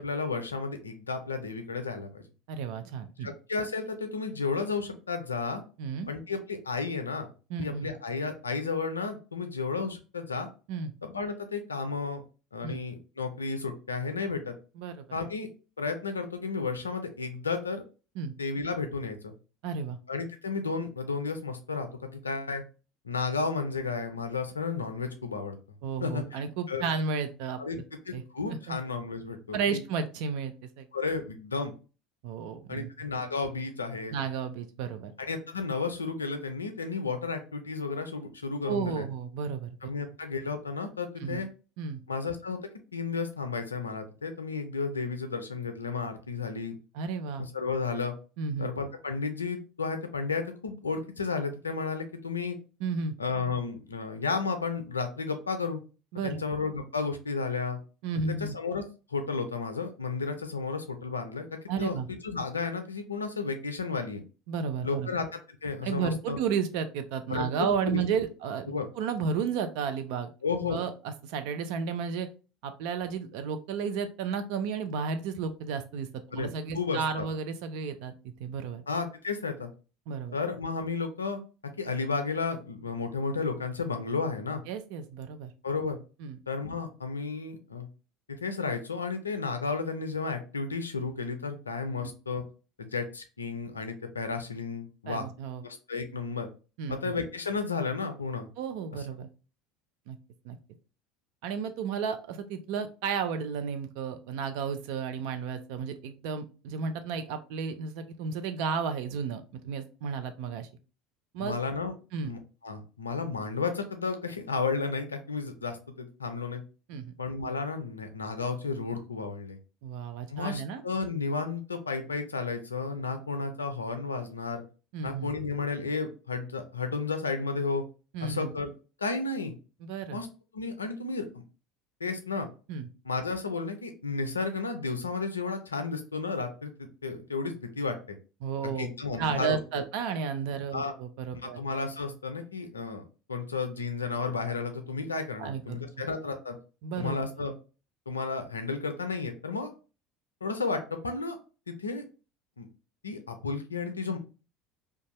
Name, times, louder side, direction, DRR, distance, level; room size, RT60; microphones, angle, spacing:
voice 1, 0.0-2.2 3.2-5.6 6.1-7.3 7.6-10.5 11.0-12.2 12.5-14.6 15.1-15.5 15.8-17.8 18.4-19.3 20.1-22.6 23.0-25.6 26.0-26.9 27.6-29.8 30.9-31.7 32.7-34.2 35.2-39.1 39.8-41.5 42.1-42.6 42.9-46.8 47.4-48.1 48.6-52.6 53.2-55.8 56.2-57.8 58.1-58.8 59.1-62.0 62.2-64.2 64.8-66.4 67.3-68.0 68.7-68.9 70.4-70.8 76.3-77.3 78.9-79.7 80.3-81.4 81.8-84.6 85.6-86.0 86.5-87.9 88.3-92.4 92.8-95.3 95.6-96.5 96.9-98.5 98.9-99.0 111.4-111.9 112.2-116.6 117.2-119.6 120.3-124.6 125.0-127.8 128.2-128.7 129.0-129.5 130.1-130.3 130.5-131.4 132.0-132.5 133.0-138.0 138.8-139.8 140.7-140.9 141.4-143.0 143.3-146.6 147.0-147.5 148.1-149.7 150.4-151.4 151.7-152.0 152.6-152.7 153.0-154.2, left 4 dB, 85° left, 7 dB, 0.4 m, -33 dB
voice 2, 2.5-3.3 5.8-6.1 7.5-7.9 10.7-10.9 12.6-12.8 14.8-15.0 18.2-18.3 19.6-20.0 25.8-27.6 28.1-28.2 28.5-28.8 29.5-30.9 32.2-32.9 34.1-35.1 38.7-39.7 41.2-41.4 41.8-42.0 46.9-47.5 48.4-48.7 52.8-53.1 56.1-56.4 58.0-58.5 61.7-62.1 64.5-65.1 65.8-70.3 70.7-72.3 72.6-78.1 78.4-78.8 80.1-80.3 84.7-85.5 86.2-86.4 92.0-92.1 95.1-95.6 96.8-97.1 98.6-99.3 100.1-100.2 100.4-100.6 101.4-110.7 111.3-111.6 112.1-112.3 116.9-117.1 119.8-120.8 124.9-125.3 128.1-128.5 129.8-130.2 132.7-132.9 138.4-138.9 139.2-141.6 145.4-145.6 146.8-147.2, right 6 dB, 60° right, 8 dB, 0.4 m, -33 dB
2.6 x 2.3 x 2.9 m, 0.34 s
figure-of-eight pair, 70°, 0 cm